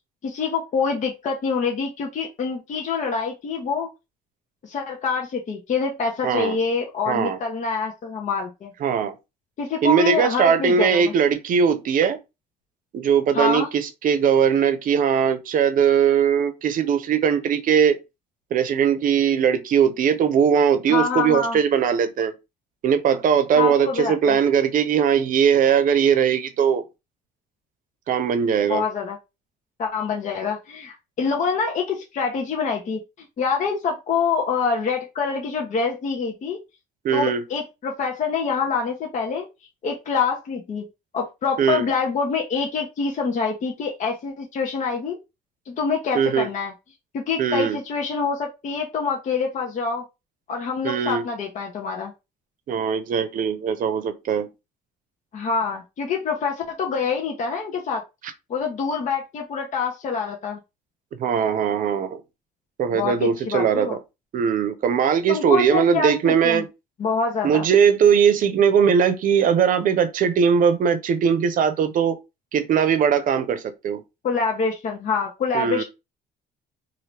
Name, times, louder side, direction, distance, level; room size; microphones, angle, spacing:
voice 1, 0.2-3.9 4.6-8.7 9.6-11.1 13.3-13.7 20.9-21.6 23.6-24.4 28.6-29.2 29.8-33.0 33.4-36.6 37.1-39.5 39.8-40.8 41.1-45.2 45.7-46.7 47.1-50.1 50.5-52.1 55.3-58.0 58.5-60.6 62.9-64.0 65.3-66.6 67.0-67.7 74.2-75.8, left 5 dB, 45° left, 0.9 m, -26 dB
voice 2, 6.2-6.6 7.1-7.4 8.8-9.1 9.8-12.2 12.9-18.0 18.5-22.3 22.8-26.8 28.1-28.8 37.0-37.4 41.6-41.9 46.1-46.5 47.4-47.8 50.8-51.2 52.7-54.5 61.2-62.2 62.8-64.0 64.3-66.7 67.4-72.2 72.5-74.0 75.5-75.8, right 7 dB, 55° right, 0.7 m, -20 dB
2.8 x 2.6 x 3.3 m
cardioid pair, 110°, 17 cm